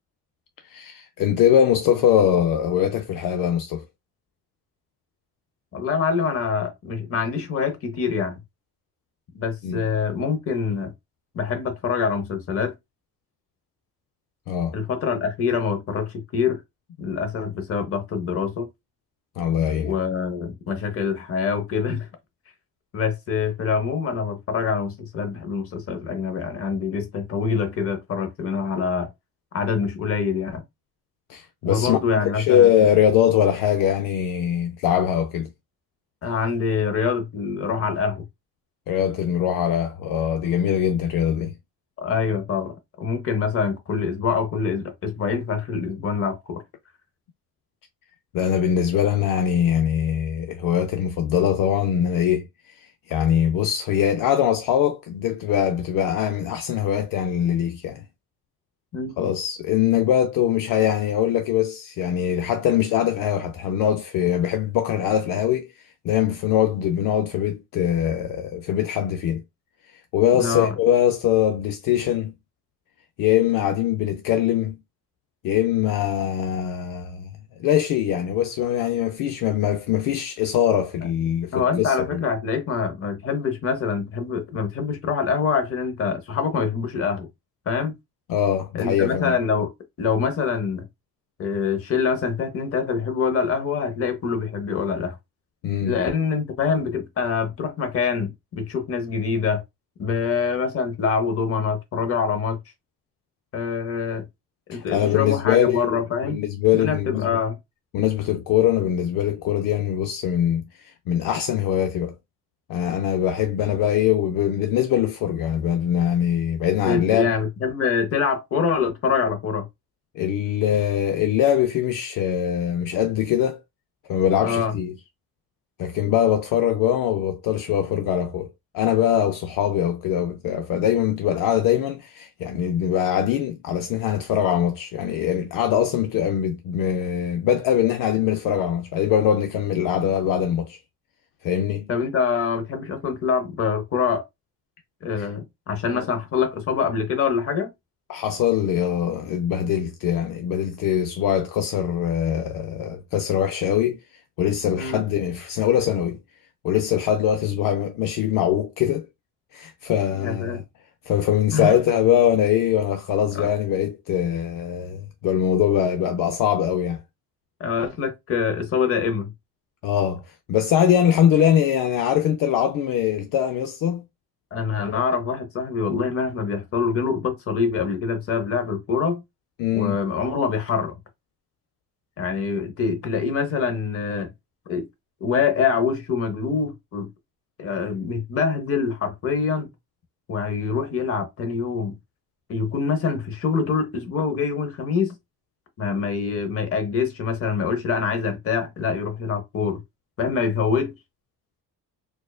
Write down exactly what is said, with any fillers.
انت ايه بقى مصطفى؟ هواياتك في الحياة بقى يا مصطفى؟ والله يا معلم، انا مش ما عنديش هوايات كتير يعني. بس مم. آه، ممكن بحب اتفرج على مسلسلات. اه. الفترة الأخيرة ما بتفرجش كتير للأسف بسبب ضغط الدراسة الله يعينك. ومشاكل الحياة وكده. بس آه، في العموم أنا بتفرج على مسلسلات، بحب المسلسلات الأجنبية يعني. عندي لستة طويلة كده اتفرجت منها على عدد مش قليل يعني. بس ما وبرضه يعني عندكش مثلا رياضات ولا حاجة يعني تلعبها او كده؟ عندي رياضة الروح على القهوة. رياضة المروح على اه دي جميلة جدا الرياضة دي. أيوة طبعا، وممكن مثلا كل أسبوع أو كل أسبوع- أسبوعين في آخر الأسبوع نلعب كورة. لا انا بالنسبة لي انا يعني يعني هواياتي المفضلة طبعا ان انا ايه، يعني بص هي القعدة مع اصحابك دي بتبقى بتبقى من احسن الهوايات يعني اللي ليك يعني. مم. خلاص انك بقى تو مش هي- يعني اقول لك ايه، بس يعني حتى اللي مش قاعده في قهوه، حتى احنا بنقعد في يعني بحب بكره القعده في القهاوي. دايما بنقعد بنقعد في بيت آه، في بيت حد فينا. وبقى بس يا لا. اما بقى يا اسطى بلاي ستيشن، يا اما قاعدين بنتكلم، يا اما لا شيء يعني. بس ما- يعني ما فيش ما ما- ما فيش اثاره في ال- في هو انت القصه على دي. فكرة هتلاقيك ما, ما بتحبش مثلا تحب ما بتحبش تروح على القهوة عشان انت صحابك ما بيحبوش القهوة. فاهم؟ اه ده انت حقيقه مثلا فعلا. لو لو مثلا آه، شلة مثلا فيها اتنين تلاتة بيحبوا يقعدوا على القهوة، هتلاقي كله بيحب يقعد على القهوة. امم. لأن انت فاهم، بتبقى بتروح مكان بتشوف ناس جديدة، ب- مثلا تلعبوا دومنة، تتفرجوا على ماتش، آه، انا تشربوا بالنسبه حاجة بره. لي فاهم؟ بالنسبه لي الدنيا بمناسبه بتبقى. بمناسبة الكورة، أنا بالنسبة لي الكورة دي يعني بص من من أحسن هواياتي بقى. أنا أنا بحب أنا بقى إيه، وبالنسبة للفرجة يعني ب- يعني بعيدا عن بت- اللعب. يعني بتحب تلعب كورة ولا تتفرج على كورة؟ ال- اللعب فيه مش مش قد كده، فما بلعبش اه. كتير. لكن بقى بتفرج بقى، ما ببطلش بقى فرجة على كورة أنا بقى أو صحابي أو كده أو بتاع، فدايما بتبقى القعدة دايما يعني بنبقى قاعدين على سن إحنا هنتفرج على ماتش يعني يعني القعدة أصلا بتبقى مت- م- بادئة بإن إحنا قاعدين بنتفرج على ماتش، بعدين بقى بنقعد نكمل القعدة بقى بعد الماتش. فاهمني؟ طب انت ما بتحبش اصلا تلعب كرة آه، عشان مثلا حصل لك اصابة قبل كده ولا حاجة؟ حصل لي اه اتبهدلت يعني اتبهدلت صباعي اتكسر آه، كسرة وحشة قوي. ولسه مم. لحد في سنة أولى ثانوي، ولسه لحد دلوقتي صباعي ماشي بيه معوج كده. ف... يا ساتر. ف... فمن ساعتها بقى وانا ايه، وانا خلاص بقى يعني بقيت آه، بقى الموضوع بقى, بقى, بقى صعب قوي يعني. قالت لك آه، إصابة دائمة. اه بس عادي يعني الحمد لله يعني يعني عارف انت العظم التئم يا اسطى. انا انا اعرف واحد صاحبي والله مهما بيحصل له جاله رباط صليبي قبل كده بسبب لعب الكورة، امم. وعمره ما بيحرك. يعني ت- تلاقيه مثلا آه، آه، واقع وشه مجلوف، آه، متبهدل حرفيا، وهيروح يلعب تاني يوم. يكون مثلا في الشغل طول الاسبوع وجاي يوم الخميس، ما ما ي- ما يأجزش مثلا، ما يقولش لا انا عايز ارتاح، لا يروح يلعب كورة. فاهم؟ ما يفوتش.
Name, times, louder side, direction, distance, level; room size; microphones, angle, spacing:
voice 1, 0.6-3.8 9.6-9.8 14.5-14.8 19.4-20.0 31.3-35.5 38.9-41.5 48.3-58.0 59.2-69.4 69.9-72.3 73.2-74.8 75.4-77.3 77.6-82.2 88.3-89.3 95.6-96.0 104.7-107.4 107.9-112.1 112.7-117.3 120.2-123.6 124.1-124.9 125.8-128.5 128.7-140.8 141.4-141.9 145.2-145.3 145.9-146.1 148.1-154.0 154.4-156.2 156.6-159.1 159.5-160.6 161.1-167.0 169.8-170.2 170.5-174.0 174.8-175.0 179.6-180.0, left 10 dB, 65° left, 0.5 m, -22 dB
voice 2, 5.7-8.4 9.3-10.9 11.3-12.7 14.7-16.6 17.0-18.7 19.8-22.1 22.9-29.1 29.5-30.6 31.6-32.7 36.2-38.2 42.0-46.6 58.9-59.3 70.4-70.7 81.5-87.3 87.7-88.0 88.7-89.7 90.0-90.9 91.4-95.2 95.8-99.6 100.0-102.6 103.5-104.2 104.7-106.4 106.7-107.6 116.8-119.7 124.4-124.7 141.9-144.2 145.0-147.7 154.7-155.0 160.1-160.6 161.5-161.8 163.3-163.5 167.6-169.3 174.5-179.2 179.7-180.9 182.2-184.3 184.7-184.9 185.2-187.1 187.6-189.7 190.3-192.0 192.5-195.1 195.8-199.8 200.2-200.9, left 6 dB, 40° left, 0.9 m, -25 dB
4.5 x 2.5 x 2.3 m
cardioid pair, 180°, 36 cm